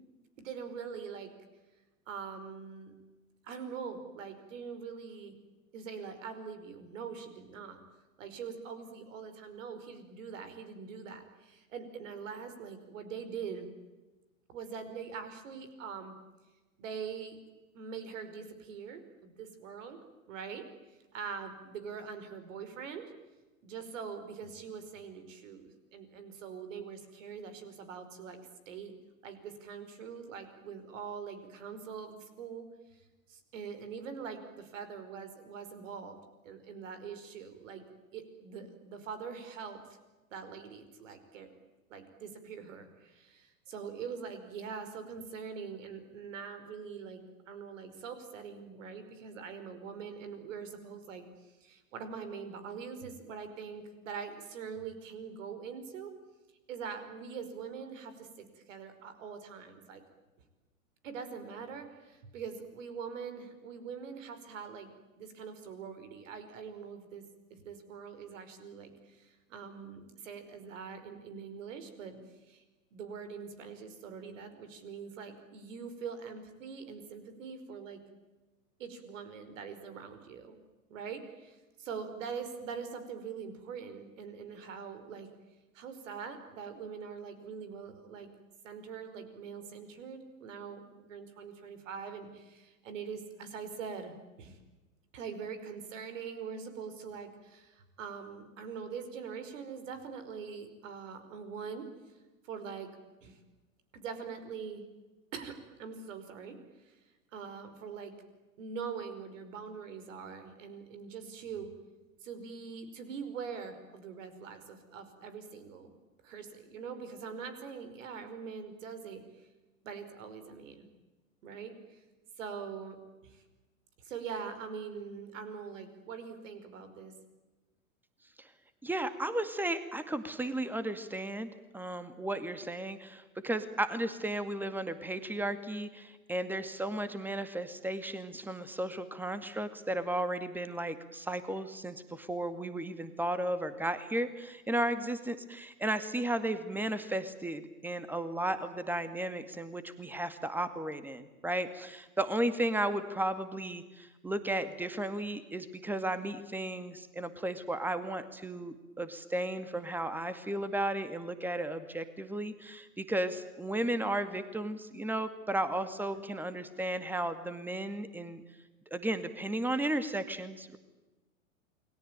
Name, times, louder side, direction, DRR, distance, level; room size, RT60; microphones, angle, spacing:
voice 1, 0.4-1.3 2.1-2.9 3.4-5.3 5.7-7.8 8.2-13.7 14.5-16.1 16.8-17.4 17.7-20.0 20.3-23.1 23.6-28.4 28.7-28.9 29.2-32.7 32.9-37.9 38.1-40.0 40.3-41.6 41.9-56.1 56.7-60.0 61.0-64.9 65.2-67.2 67.5-72.6 72.9-78.0 78.8-80.5 80.9-85.3 85.7-88.3 88.6-94.6 95.1-102.1 102.4-102.9 103.2-103.4 103.9-104.9 105.3-107.0 107.3-108.1 108.6-111.7 112.2-115.9 116.2-119.5 119.8-120.9 121.4-122.0 122.4-123.4 124.0-127.1 166.1-166.2, right 6 dB, 60° right, 9 dB, 5.2 m, -43 dB
voice 2, 128.8-131.5 131.7-168.4 168.9-170.8, right 1 dB, 5° right, 11 dB, 2.1 m, -34 dB
29.0 x 21.5 x 9.0 m, 1.1 s
hypercardioid pair, 105°, 42 cm